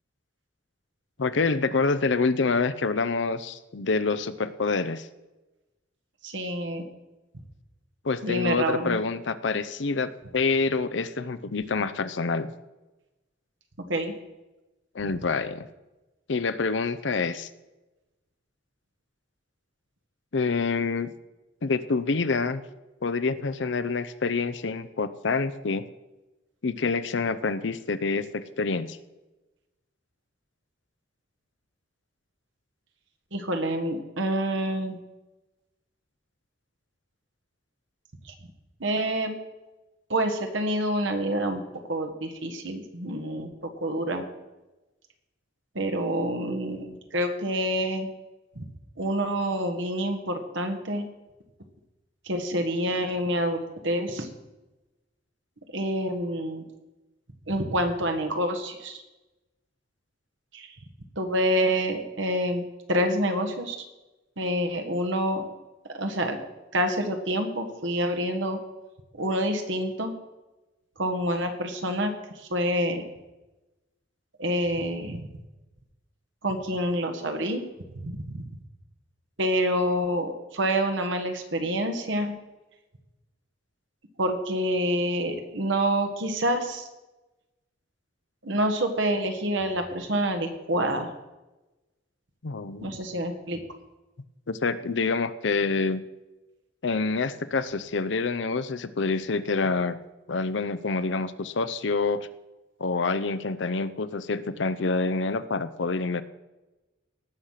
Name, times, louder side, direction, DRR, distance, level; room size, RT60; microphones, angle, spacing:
voice 1, 1.2-5.1 8.0-12.5 14.9-15.7 16.3-17.5 20.3-21.1 21.6-22.6 23.0-25.8 26.6-29.0 92.4-92.9 94.5-96.0 96.8-100.0 100.3-102.3 102.8-106.2, left 4 dB, 65° left, 14 dB, 0.7 m, -27 dB
voice 2, 6.2-6.8 8.2-9.0 13.9-14.1 33.3-35.0 38.2-38.3 38.8-39.3 40.1-41.6 41.9-43.5 43.8-44.2 45.7-48.1 48.5-48.6 49.0-51.1 52.2-54.3 55.7-56.6 57.5-59.0 60.5-60.7 61.1-62.6 62.9-63.8 64.4-65.4 65.9-66.4 66.7-68.6 69.2-70.1 71.0-72.1 72.4-73.0 74.4-75.3 76.4-77.6 77.9-78.5 79.4-82.3 84.2-86.9 88.4-91.1 92.8-93.6, right 1 dB, 75° right, 6 dB, 1.7 m, -27 dB
18.0 x 6.6 x 5.7 m, 1.1 s
head